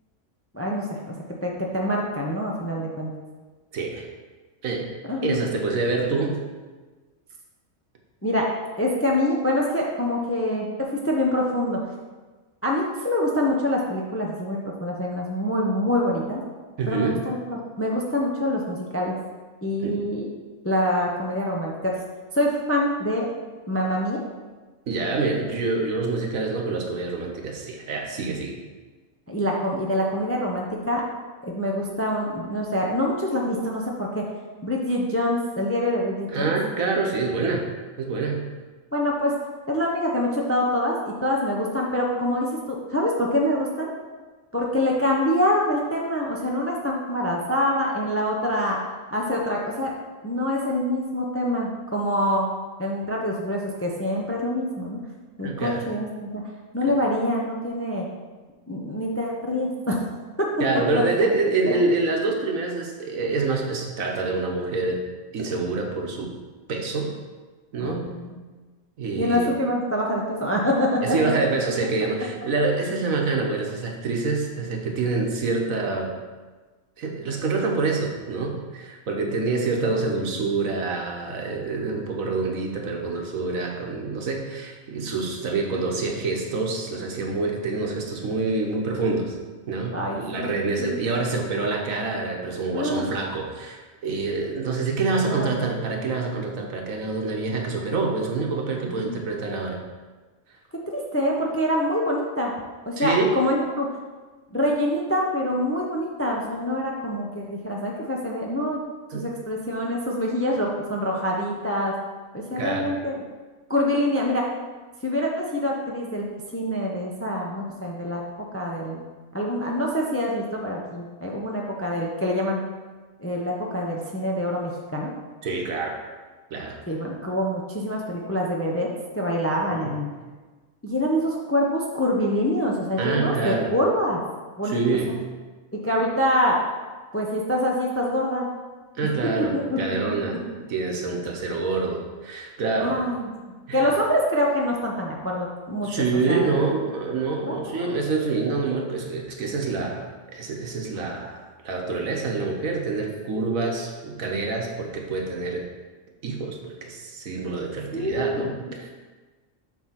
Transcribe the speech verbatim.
Ay, no sé, o sea, que te, que te marcan, ¿no? A final de cuentas. Sí. Eh, Ah, Esas te puedes ver tú. mira, es que a mí, bueno, es que como que te fuiste bien profundo. A mí sí me gustan mucho las películas así muy profundas, hay unas muy, muy bonitas, pero me Ujú. gustan, mu- me gustan mucho los musicales y la comedia romántica. Soy fan de Mamma Mía. Ya, mira, yo, yo los musicales no, pero las comedias románticas sí. Ya, sigue, sigue. Y, la, com- y de la comedia romántica eh, me gusta, no sé, no muchos la han visto, no sé por qué. Bridget Jones, el diario de Bridget Jones. Ah, claro, sí, es buena. Es buena. Bueno, pues es la única que me he chutado todas y todas me gustan, pero como dices tú, ¿sabes por qué me gustan? Porque le cambiaron el tema, o sea, en una está embarazada, en la otra hace otra cosa, no es el mismo tema, como en Rápidos y Furiosos, que siempre es lo mismo, ¿no? El Ah, claro. coche, esto, o sea, no le varía, no tiene, ni te ríes. Claro, pero de- de- de- en, en- en las dos primeras es, eh, es más, se trata de una mujer insegura por su peso, ¿no? Y en las Y últimas está baja de peso. así baja de peso, o sea que ya no. La- esa es la macana, pues, esas actrices, o sea, que tienen cierta. eh, Las contratan por eso, ¿no? Porque tenía cierta dosis de dulzura, eh, un poco redondita, pero con dulzura, con, no sé. Y sus, también cuando hacía gestos, los hacía muy, tenía unos gestos muy, muy profundos, ¿no? Ay, La sí. René, se- y ahora se operó la cara, ahora parece un guasón flaco. Eh, entonces, ¿de qué la vas a contratar? ¿Para qué la vas a contratar? ¿Para que haga de una vieja que se operó? Es el único papel que puede interpretar ahora. Qué triste, ¿eh? Porque era muy bonita. O sea, Sí, como dices tú, rellenita, pero muy bonita. O sea, no era como que dijeras, ay, qué fea se ve. No, sus expresiones, sus mejillas ro- sonrojaditas. O sea, claro. realmente curvilínea. Mira, si hubiera sido actriz del cine de esa, no sé, de la época del, alguna, no sé si has visto, pero aquí eh, hubo una época del, que le llaman eh, la época del cine de oro mexicano. Sí, claro, claro. Sí, bueno, que hubo muchísimas películas de vedettes que bailaban Ujú. y eran esos cuerpos curvilíneos, o sea, Ah, llenos de claro. curvas, voluptuosas. Sí. Y que ahorita, pues si estás así, estás gorda. Ah, claro, caderona, tienes un trasero gordo. Claro, Ay, sí. Que los hombres creo que no están tan de acuerdo, muchos, o sí, sea, no, no, ¿no? no, sí, eso es, no, no, no, es, es que esa es la, esa, esa es la, la naturaleza de la mujer, tener curvas, caderas, porque puede tener hijos, porque es símbolo de fertilidad, ¿no? Sí.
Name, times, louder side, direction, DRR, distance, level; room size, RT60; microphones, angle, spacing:
voice 1, 0.5-1.2 1.4-3.1 5.1-5.4 8.2-8.5 8.8-11.8 12.6-16.4 16.9-19.1 19.6-20.3 20.6-22.0 22.3-23.3 23.7-24.2 29.3-31.0 31.4-34.3 34.6-36.5 38.9-39.3 39.7-43.9 44.5-48.8 49.1-49.9 50.2-52.5 52.8-55.0 55.4-56.4 56.7-58.1 58.7-60.0 60.4-60.5 60.9-61.0 61.6-61.8 67.8-68.3 69.2-71.2 89.9-91.0 92.7-93.1 95.2-95.5 98.9-99.2 100.9-102.5 102.9-103.9 104.5-108.8 109.1-111.9 112.3-113.2 113.7-114.4 115.0-116.3 116.5-118.2 118.5-119.0 119.3-122.6 123.2-125.1 126.9-128.9 129.1-130.1 130.8-134.2 134.6-134.8 135.7-136.6 137.1-138.5 139.5-139.8 142.8-146.5 147.4-147.9 153.3-153.8 157.9-158.5, left 1 dB, 15° left, -1 dB, 0.4 m, -25 dB
voice 2, 3.7-4.1 4.6-4.9 5.2-6.4 16.8-17.2 19.8-20.0 24.9-28.6 36.3-37.6 38.0-38.4 55.4-55.8 60.6-65.0 65.3-66.3 66.7-67.1 67.7-68.0 69.0-69.5 71.0-76.1 77.0-89.4 89.7-99.8 103.0-103.3 109.1-109.2 112.5-112.9 125.4-126.0 126.5-126.8 129.7-130.0 133.0-133.7 134.6-135.1 138.9-140.4 140.7-143.0 143.7-143.9 145.8-155.6 156.2-158.9, right 3 dB, 75° right, 1 dB, 1.4 m, -26 dB
7.2 x 3.4 x 5.8 m, 1.3 s
omnidirectional pair, 1.4 m